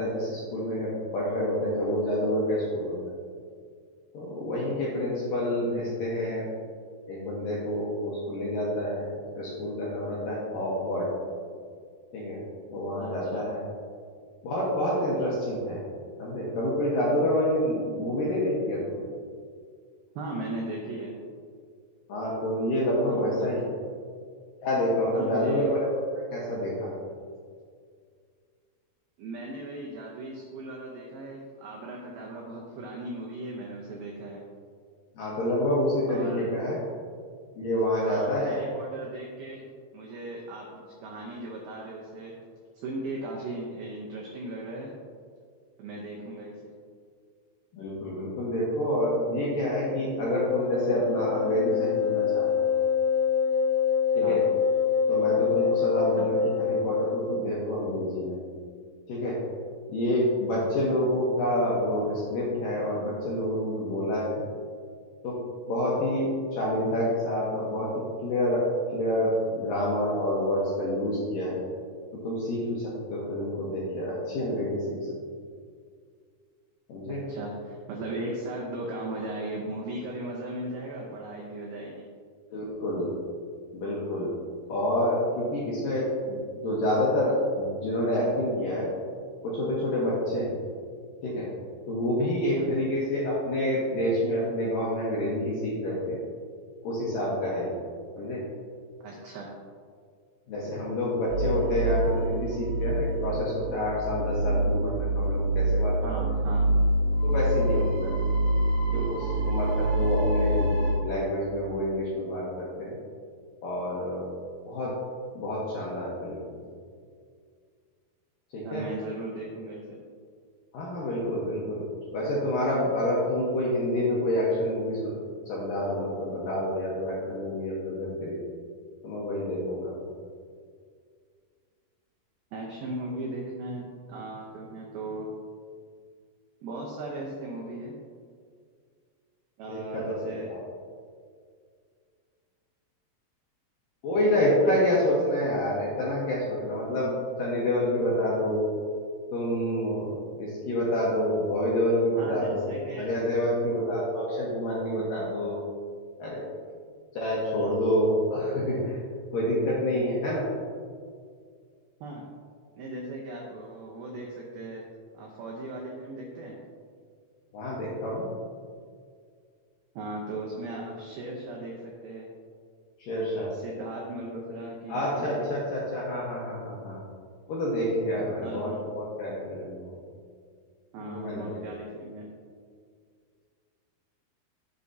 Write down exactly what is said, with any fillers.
जैसे स्कूल में हम पढ़ रहे होते हैं, जब वो ज़्यादा बन गया स्कूल होता है, तो वहीं के प्रिंसिपल भेजते हैं एक बंदे को, वो उसको ले जाता है। उसका स्कूल का नाम रहता है ऑकवर्ड। ठीक है, तो वहाँ जाता है। बहुत बहुत इंटरेस्टिंग है, समझे? कभी कोई जादूगर वाली मूवी नहीं देखी है तुमने? हाँ, मैंने देखी है। हाँ, तो ये लगभग वैसा ही है। क्या देखा मतलब, जादूगर मुझे वाली movie में कैसा देखा? मैंने वही जादुई स्कूल वाला देखा है। आबरा खटाबरा बहुत पुरानी मूवी है, मैंने उसे देखा है। हाँ, तो लगभग उसी तरीके और का है। ये वहाँ हाँ, जाता है। हैरी पॉटर देख के मुझे आप कहानी जो बता रहे हो उसे सुन के काफी इंटरेस्टिंग लग रहा है। तो मैं देखूंगा इसे। बिल्कुल बिल्कुल देखो। और ये क्या है कि अगर तुम जैसे अपना अंग्रेजी सही करना चाहते हो, ठीक है, हाँ। तो मैं तो तुमको सलाह दूंगा कि हैरी पॉटर को तुम देख लो अंग्रेजी में। ठीक है। ये बच्चे लोगों का जो स्क्रिप्ट है और बच्चे लोगों ने जो बोला है, तो बहुत ही शालीनता के साथ और बहुत ही क्लियर क्लियर ग्रामर और वर्ड्स का यूज किया है। तो तुम सीख भी सकते हो, फिल्म को देख के अच्छी अंग्रेजी सीख सकते हो, समझे? अच्छा, मतलब एक साथ दो काम हो जाएंगे, मूवी का भी मजा मिल जाएगा और पढ़ाई भी हो जाएगी। बिल्कुल बिल्कुल। और क्योंकि इसमें जो ज्यादातर जिन्होंने एक्टिंग किया है, वो छोटे छोटे बच्चे हैं। ठीक है, तो वो भी एक तरीके से अपने देश में अपने गांव में अंग्रेजी ही सीख रहे थे। उस हिसाब का है ये, समझे? अच्छा। जैसे हम लोग बच्चे होते हैं अगर हिंदी सीखते हैं ना, एक प्रोसेस होता है, आठ साल दस साल की उम्र तक हम लोग कैसे बात हाँ करते हैं, हाँ। तो वैसे ही ये लोग करते हैं कि उस उम्र तक वो अपने लैंग्वेज में, वो इंग्लिश में बात करते हैं। और बहुत बहुत शानदार फिल्म है। ठीक अच्छा, है। मैं जरूर देखूंगा इसे। हाँ हाँ, बिल्कुल बिल्कुल। वैसे तुम्हारा, अगर तुम कोई हिंदी में कोई एक्शन मूवी समझा दो, मतलब बता दो, या तो एक्शन मूवी या फिर वेब सीरीज, तो मैं वही देखूंगा। एक्शन मूवी देखना है आ, तुम्हें तो बहुत सारे ऐसे मूवी है। आ, देखा तो जैसे बताओ। वही ना, इतना क्या सोचना है यार, इतना क्या सोचना, मतलब सनी देओल की बता दो, तुम इसकी बता दो, बॉबी देओल की हाँ, बता दो, जैसे कि अजय देवगन की बता दो, अक्षय कुमार की बता दो। अरे चाहे छोड़ दो कोई दिक्कत नहीं है, है ना? हाँ, नहीं, जैसे कि आप वो, वो देख सकते हैं। आप फौजी वाली फिल्म देखते हैं? वहां देखता हूँ ना। हाँ, तो उसमें आप शेर शाह देख सकते हैं। शेरशाह। सिद्धार्थ मल्होत्रा की अच्छा मूवी है। अच्छा अच्छा अच्छा, हाँ हाँ हाँ हाँ हाँ। वो तो देख लिया है भाई, बहुत हाँ बहुत प्यारी फिल्म है वो। वो हाँ, मैंने बहुत देखा। प्यारी फिल्म है।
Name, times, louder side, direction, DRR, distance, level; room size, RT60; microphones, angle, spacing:
voice 1, 0.0-3.0 4.1-6.5 7.1-11.1 12.1-12.4 12.7-13.6 14.4-15.8 16.2-19.0 22.1-23.6 24.6-26.9 35.2-36.8 37.6-38.6 47.7-52.8 54.1-54.4 55.1-58.4 59.1-59.4 59.9-64.4 65.2-65.4 65.7-66.3 66.5-67.9 68.2-68.7 68.9-71.6 72.2-75.0 76.9-77.2 82.5-83.1 83.7-84.3 84.7-86.4 86.6-88.9 89.4-90.6 91.2-91.5 91.9-96.2 96.8-97.8 98.2-98.4 100.5-105.9 107.2-108.1 108.9-112.9 113.6-114.2 114.7-115.0 115.3-116.7 118.5-118.8 120.7-121.8 122.1-125.2 125.5-128.4 129.0-129.9 139.7-140.6 144.0-147.1 147.4-148.7 149.3-152.7 153.0-155.6 156.2-156.5 157.1-159.0 159.3-160.4 167.5-168.3 173.0-173.5 174.9-177.0 177.5-179.9 181.0-181.6, left 1 dB, 75° left, -6 dB, 2.1 m, -28 dB
voice 2, 13.0-13.5 20.2-21.2 23.0-23.4 25.1-25.7 29.2-34.4 36.1-36.5 38.0-39.6 39.9-42.4 42.7-44.9 45.8-46.5 54.2-54.4 56.2-56.3 60.9-61.0 77.1-82.0 92.6-92.7 99.0-99.5 106.0-106.7 118.6-120.0 132.5-135.3 136.6-138.0 139.6-140.5 144.4-145.0 152.2-153.2 162.0-162.3 162.7-164.8 165.1-166.6 170.0-172.3 173.5-175.5 178.4-178.9 180.9-182.3, right 2 dB, 85° right, -2 dB, 2.1 m, -37 dB
Wind instrument woodwind instrument, 50.4-57.4, left 7 dB, 90° left, 3.1 m, -25 dB
sound 1, 101.3-111.0, right 1 dB, 65° right, 2.7 m, -26 dB
11.0 x 7.0 x 2.7 m, 2.1 s
omnidirectional pair, 5.5 m